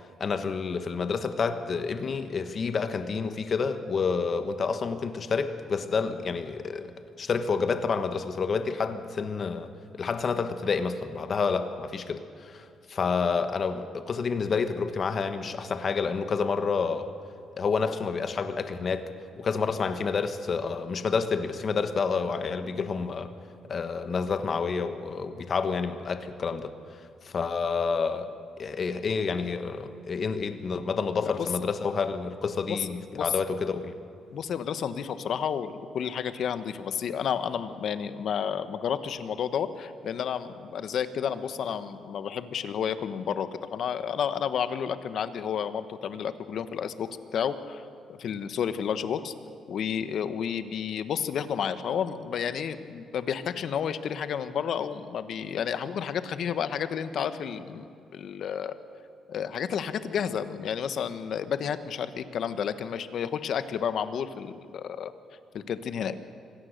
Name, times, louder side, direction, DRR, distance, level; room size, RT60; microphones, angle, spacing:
voice 1, 0.2-6.9 7.2-17.1 17.6-23.3 23.7-26.7 27.2-28.3 28.6-34.0, left 5 dB, 45° left, 9 dB, 1.3 m, -29 dB
voice 2, 34.3-47.8 48.1-49.3 49.7-57.9 58.1-58.7 59.3-65.1 65.5-66.1, left 8 dB, 65° left, 11 dB, 1.2 m, -31 dB
25.0 x 17.0 x 6.6 m, 2.5 s
cardioid pair, 90°, 0 cm